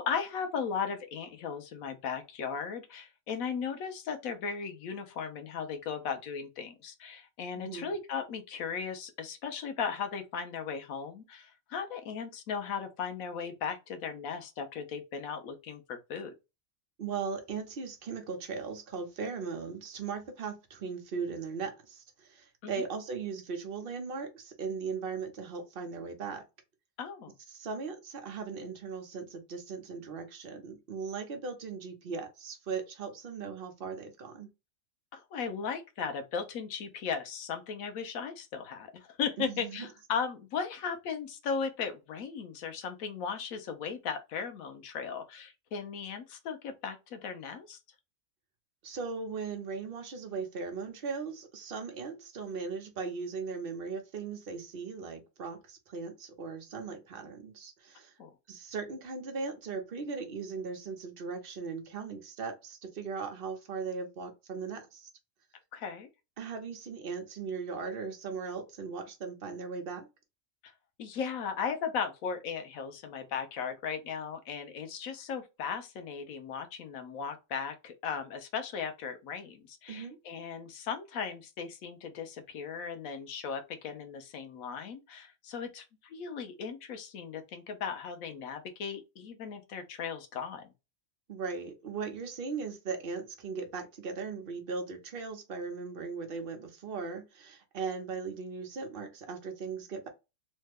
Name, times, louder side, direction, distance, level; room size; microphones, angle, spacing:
voice 1, 0.0-16.3 22.6-22.8 27.0-27.3 35.1-47.8 58.2-58.3 65.7-66.1 70.6-70.7 71.0-90.7, left 6 dB, 90° left, 1.1 m, -37 dB
voice 2, 7.5-7.9 17.0-26.4 27.5-34.5 39.4-39.9 48.8-58.1 58.5-65.1 66.4-70.1 79.9-80.2 91.3-100.1, right 5 dB, 50° right, 0.9 m, -38 dB
3.2 x 2.1 x 3.3 m
omnidirectional pair, 1.4 m